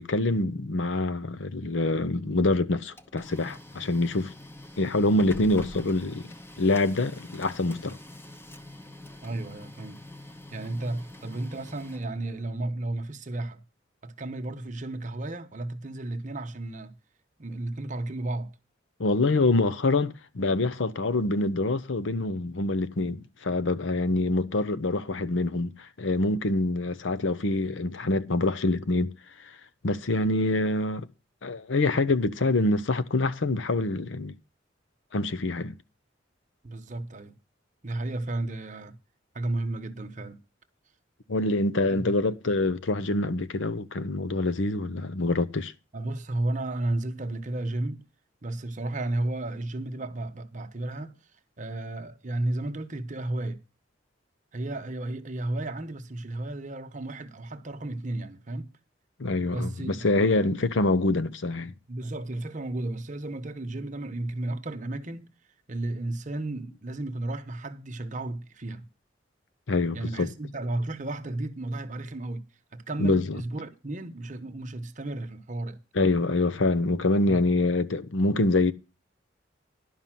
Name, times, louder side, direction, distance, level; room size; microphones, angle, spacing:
voice 1, 0.0-4.3 4.8-6.3 6.6-8.0 19.0-29.1 29.4-29.5 29.8-31.1 31.4-34.3 35.1-35.7 41.3-45.7 59.2-61.7 69.7-70.3 73.0-73.4 75.9-78.7, left 2 dB, 80° left, 0.8 m, -25 dB
Printer, 2.7-12.5, left 1 dB, 15° left, 0.8 m, -44 dB
voice 2, 9.2-10.0 10.5-13.6 14.0-16.9 17.4-18.6 36.6-37.4 37.8-39.0 39.3-40.4 41.9-42.1 45.9-48.0 48.4-51.2 51.6-53.6 54.5-58.7 59.5-60.1 60.4-60.5 61.9-65.3 65.7-68.9 69.9-72.4 72.7-75.8 77.3-77.4, right 2 dB, 40° right, 1.0 m, -33 dB
11.5 x 5.5 x 7.5 m
head